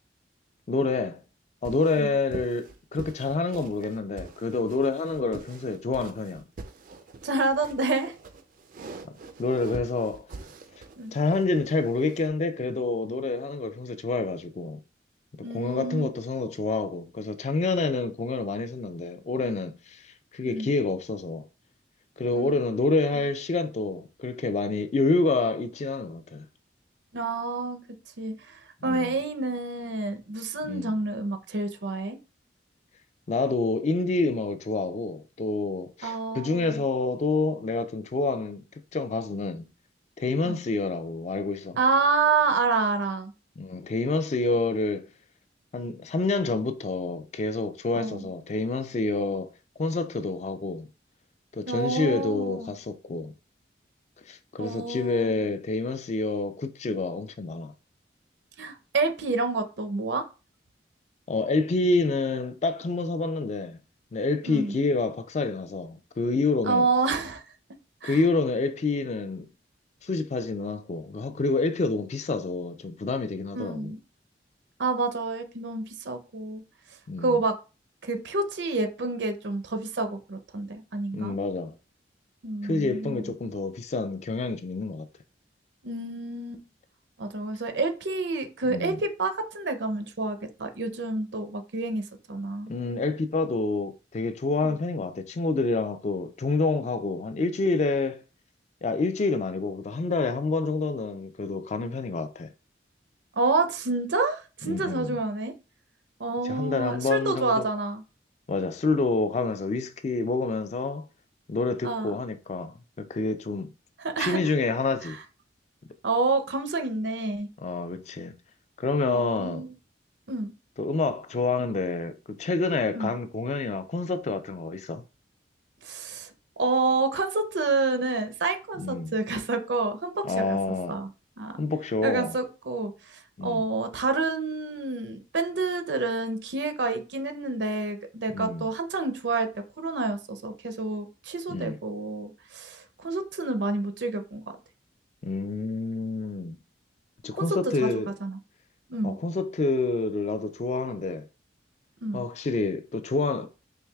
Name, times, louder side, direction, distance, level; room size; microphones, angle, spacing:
voice 1, 0.7-1.2 1.6-6.5 9.0-9.1 9.4-10.3 11.1-14.8 15.4-21.5 22.2-26.5 28.8-29.2 30.6-31.0 33.3-38.6 38.9-39.7 40.2-41.8 43.6-45.1 45.7-49.5 49.8-50.9 51.5-53.3 54.3-57.7 61.3-63.8 64.1-66.9 68.0-69.5 70.0-73.9 77.1-77.4 81.1-81.7 82.6-85.1 88.7-89.0 92.7-98.2 98.8-102.5 104.6-105.2 106.4-107.7 108.5-111.1 111.5-113.7 114.2-115.2 117.6-118.4 118.8-119.7 120.8-125.0 128.8-129.1 130.2-131.0 131.6-132.4 133.4-133.6 138.3-138.7 141.5-141.8 145.2-146.6 147.2-148.1 149.0-151.2 152.1-153.5, left 3 dB, 40° left, 0.3 m, -28 dB
sound 1, 1.6-12.3, right 3 dB, 45° right, 0.4 m, -44 dB
voice 2, 7.2-8.1 11.0-11.1 15.4-16.1 20.4-20.7 22.3-22.6 27.1-27.8 28.2-32.2 36.0-36.8 40.4-40.6 41.8-43.3 47.9-48.3 51.7-52.7 54.6-55.5 58.6-60.2 64.5-64.8 66.7-67.4 68.0-68.2 73.5-74.0 74.8-76.6 77.2-77.6 78.0-81.3 82.4-83.3 85.8-86.6 87.2-92.7 94.6-94.7 103.3-105.5 106.2-108.0 111.8-112.1 114.0-114.4 115.0-115.1 116.0-117.5 119.1-119.7 120.3-120.5 122.9-123.1 125.8-126.3 126.6-130.6 130.9-131.1 131.4-131.5 132.0-139.5 139.8-144.4 147.3-147.5 147.8-147.9 148.2-148.4 148.9-149.2 152.0-152.2, right 3 dB, 80° right, 0.6 m, -28 dB
4.6 x 3.1 x 2.3 m
head